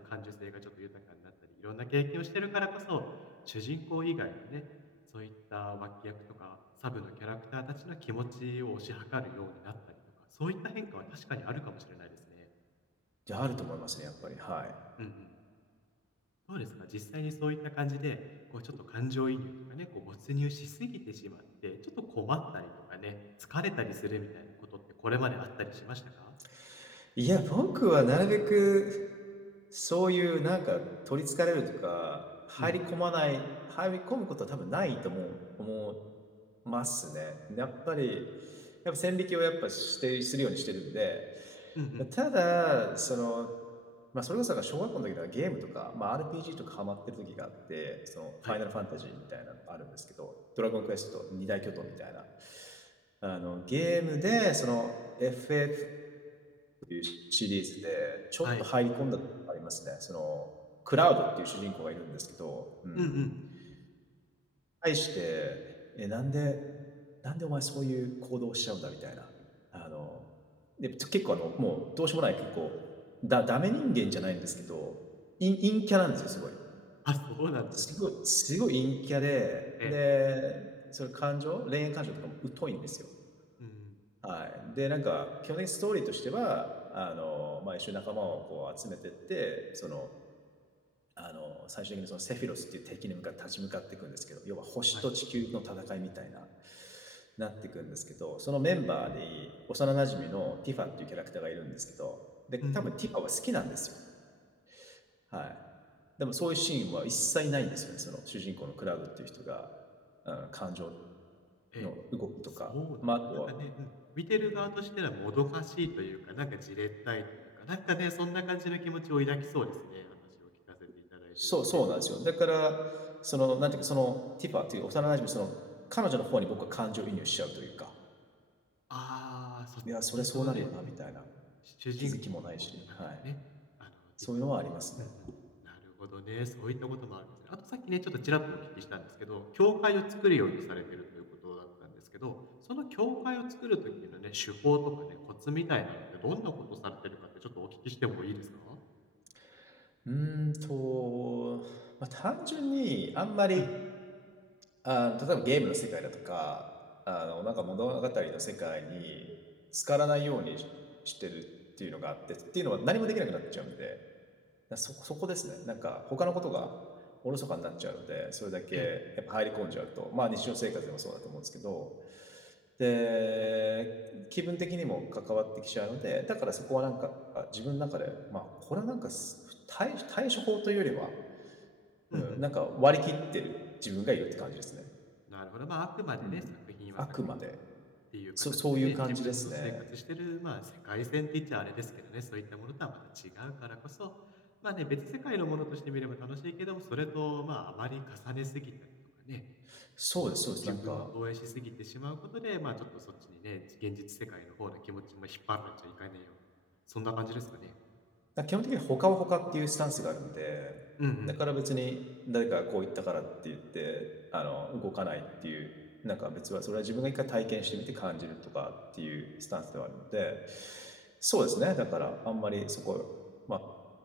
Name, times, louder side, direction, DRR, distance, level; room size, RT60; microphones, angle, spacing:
voice 1, 0.1-1.3 1.6-3.0 3.5-4.6 5.1-6.1 6.4-6.6 6.8-9.7 10.4-12.5 15.0-15.3 16.5-18.2 18.5-21.8 22.1-23.1 23.5-24.5 25.0-26.3 32.6-32.7 41.7-42.1 48.4-48.6 58.4-58.6 62.9-63.3 77.0-78.1 79.8-80.0 83.6-84.0 94.9-95.0 102.6-102.9 111.7-111.9 112.7-113.9 114.2-117.2 117.6-121.5 128.9-129.8 130.2-130.9 131.8-132.9 133.2-133.4 133.8-133.9 134.3-134.4 135.0-135.2 135.6-137.6 137.9-142.3 142.7-145.2 145.5-146.5 146.8-147.2 147.4-148.8 153.6-153.7 168.7-168.9 182.1-182.4 185.3-186.4 186.8-187.0 188.1-188.3 188.7-189.0 189.2-193.0 193.3-194.1 194.6-195.0 195.2-198.7 199.2-199.4 200.2-200.4 200.6-201.5 201.8-202.7 203.3-206.3 206.9-207.7 211.0-211.3, left 3 dB, 75° left, 7 dB, 1.0 m, -36 dB
voice 2, 13.3-14.7 26.5-29.0 29.7-36.0 36.6-43.5 44.1-52.9 53.2-55.8 56.9-59.2 59.5-60.5 60.9-63.0 64.8-65.6 65.9-66.6 67.2-69.3 69.7-70.2 70.8-72.7 73.2-75.0 75.4-76.5 77.8-83.1 84.2-90.1 91.2-102.2 102.5-103.9 104.7-105.0 105.3-105.5 106.2-109.7 110.2-110.9 111.8-112.7 113.0-113.5 121.3-125.5 125.9-127.9 129.8-131.2 132.0-133.2 134.2-135.3 149.4-149.8 150.1-153.7 154.8-156.7 157.1-159.4 159.7-160.6 161.0-161.4 161.8-164.0 164.7-166.7 167.2-169.0 169.2-172.5 172.8-179.3 179.7-181.1 182.1-183.5 183.8-184.9 186.2-186.4 187.0-187.5 188.4-189.8 199.7-201.0 208.4-210.8 211.2-215.7 216.0-223.1 223.5-223.6, equal, 15° right, 4 dB, 1.4 m, -33 dB
25.5 x 15.0 x 9.1 m, 2.1 s
head